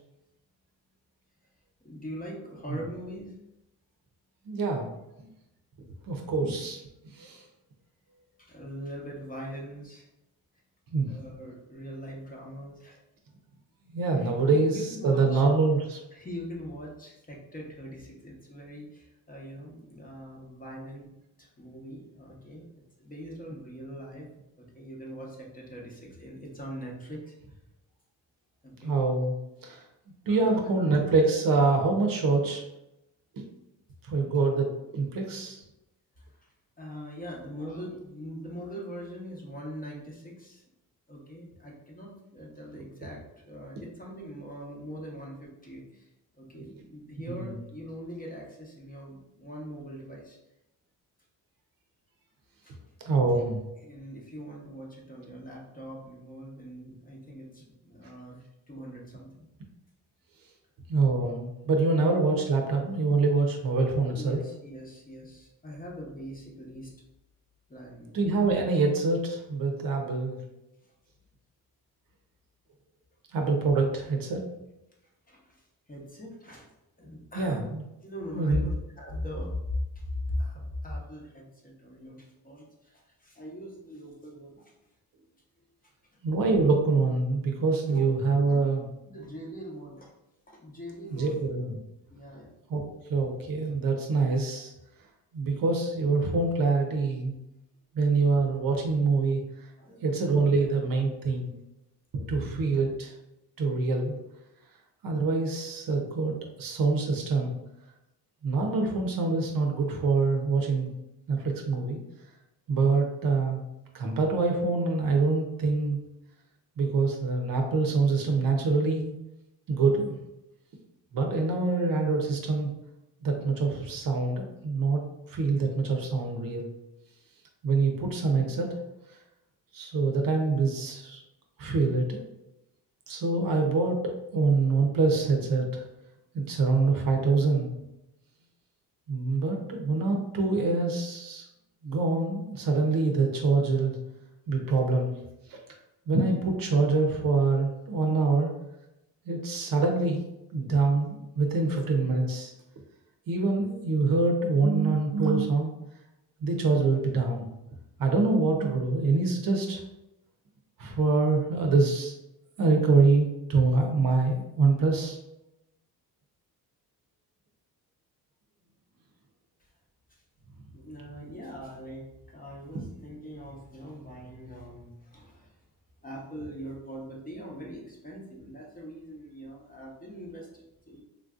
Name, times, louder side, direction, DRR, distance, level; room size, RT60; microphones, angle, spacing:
voice 1, 1.8-3.3 8.4-10.1 11.1-13.0 14.2-15.4 16.1-21.1 21.4-22.6 23.0-24.3 24.6-27.3 28.6-29.0 30.2-31.1 36.2-40.6 41.1-50.4 52.6-52.8 53.8-59.5 64.1-66.9 67.7-68.1 75.3-76.7 77.0-77.7 78.0-84.7 85.8-85.9 87.9-88.1 88.5-88.7 89.1-90.1 90.5-91.4 92.1-92.5 99.8-100.1 170.1-170.2 170.7-175.6 176.0-181.0, equal, 20° left, -2 dB, 0.9 m, -41 dB
voice 2, 4.5-4.9 5.2-5.3 6.1-6.8 7.1-7.4 10.9-11.1 13.9-14.7 15.0-16.0 28.8-29.4 29.6-29.8 30.3-32.6 33.4-33.5 34.0-35.6 47.3-47.5 53.1-53.6 60.9-64.4 68.1-70.4 73.3-74.4 77.3-77.8 78.3-78.6 86.2-88.9 91.1-91.7 92.7-92.8 93.1-94.7 95.3-97.3 97.9-99.4 100.0-101.5 102.1-103.1 103.6-104.2 105.0-107.5 108.4-110.9 111.3-112.0 112.7-113.6 113.9-116.0 116.8-119.1 119.7-120.2 121.1-122.7 123.2-125.0 125.3-126.7 127.6-128.7 129.7-131.2 131.6-132.3 133.1-135.8 136.3-137.7 139.1-141.5 141.8-144.0 144.5-145.1 145.5-145.6 146.1-148.5 149.3-150.2 150.5-152.5 153.3-155.7 156.4-157.4 158.0-159.8 160.8-162.1 162.6-165.2 172.7-172.8, right 3 dB, 60° right, 2 dB, 0.7 m, -25 dB
3.4 x 2.5 x 2.4 m, 0.90 s
cardioid pair, 80°, 39 cm